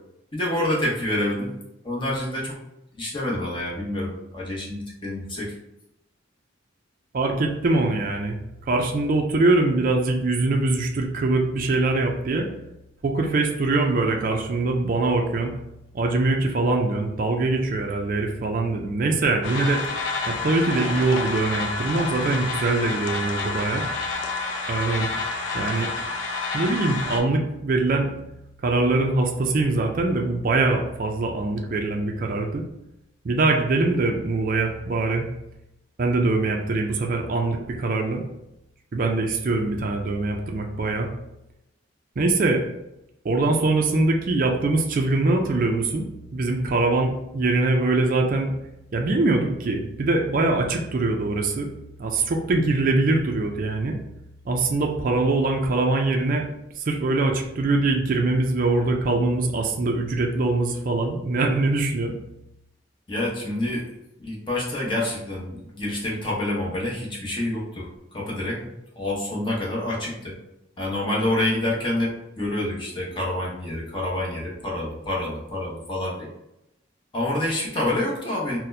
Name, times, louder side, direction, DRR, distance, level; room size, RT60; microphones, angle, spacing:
voice 1, 0.3-1.5 1.8-2.5 2.9-5.5 63.1-63.8 64.2-68.6 69.0-70.3 70.8-72.1 72.4-76.3 77.1-78.6, left 1 dB, 25° left, -4 dB, 0.8 m, -27 dB
voice 2, 7.1-8.4 8.7-12.5 13.0-15.5 15.9-19.8 20.2-23.9 24.7-25.1 25.5-25.9 26.5-28.1 28.6-32.6 33.2-35.3 36.0-38.3 38.9-41.1 42.2-42.6 43.2-46.1 46.3-48.5 48.9-51.7 52.0-54.0 54.5-56.5 56.8-62.1, right 2 dB, 45° right, 2 dB, 0.4 m, -23 dB
sound 1, 19.4-27.2, left 3 dB, 65° left, 0.5 m, -29 dB
4.1 x 2.1 x 2.6 m, 0.88 s
head